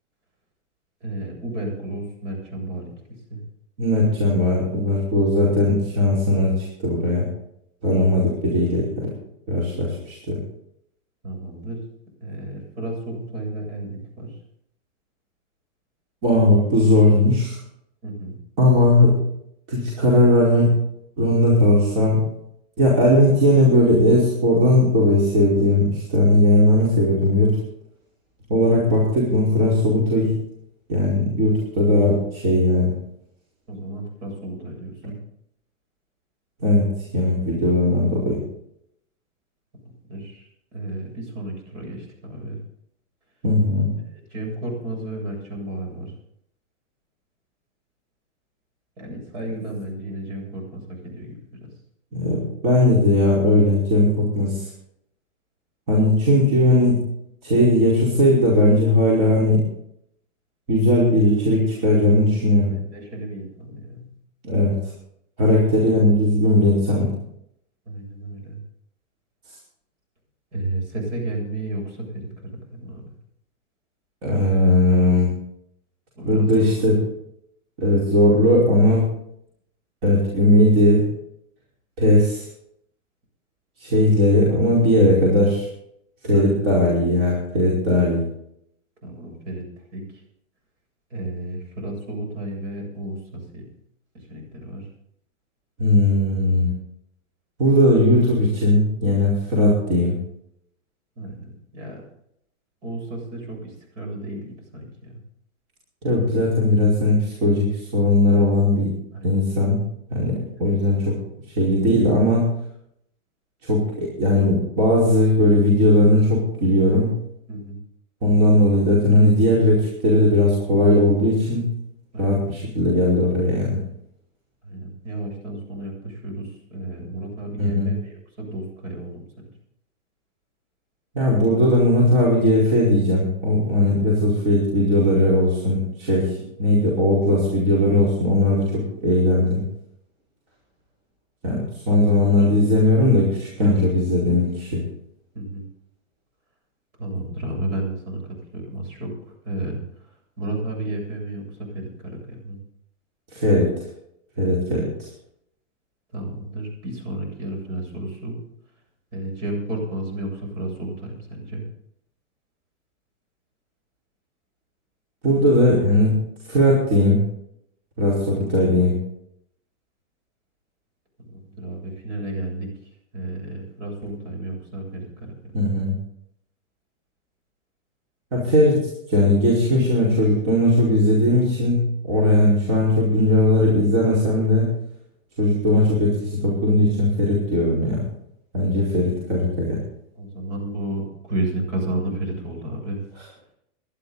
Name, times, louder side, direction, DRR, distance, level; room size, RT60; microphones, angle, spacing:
voice 1, 1.0-3.4 11.2-11.9 12.2-14.4 18.0-18.4 33.7-35.2 39.7-42.6 44.1-46.1 49.0-51.7 61.2-61.4 61.8-62.1 62.6-64.1 67.9-68.6 70.5-73.1 76.1-77.0 82.0-82.2 86.3-86.6 89.0-89.7 89.9-90.0 91.1-93.7 94.1-94.9 101.2-102.1 102.8-105.2 109.1-109.5 110.3-110.6 117.5-117.8 122.1-122.4 124.6-129.5 134.0-134.1 141.9-142.5 145.3-145.6 147.0-149.8 150.4-152.6 156.1-158.5 159.1-161.6 171.2-172.7 173.1-175.5 190.2-193.0, right 1 dB, 65° right, 1 dB, 8.0 m, -32 dB
voice 2, 3.8-6.5 6.8-7.3 7.8-9.1 9.5-10.4 16.2-17.6 18.6-19.2 19.7-20.8 21.2-22.2 22.8-27.6 28.5-30.3 30.9-32.9 36.6-36.9 37.1-38.4 43.4-43.9 52.1-54.1 54.3-54.6 55.9-57.0 57.4-59.6 60.7-62.7 64.4-64.8 65.4-67.1 74.2-75.3 76.2-77.0 77.8-79.1 80.0-81.1 82.0-82.2 83.8-85.7 86.2-88.2 95.8-96.7 97.6-100.2 106.0-108.9 109.2-109.8 110.1-111.1 111.6-112.5 113.6-117.1 118.2-121.7 122.2-123.8 127.6-127.9 131.1-136.3 136.6-139.6 141.4-141.6 141.9-144.8 153.3-153.7 154.4-154.9 165.2-166.1 166.5-167.2 168.0-169.0 175.5-175.9 178.3-178.8 179.1-184.7 185.4-188.0 188.5-189.8, left 1 dB, 50° right, -5 dB, 5.0 m, -18 dB
22.0 x 11.5 x 4.1 m, 0.75 s
supercardioid pair, 170°, 39 cm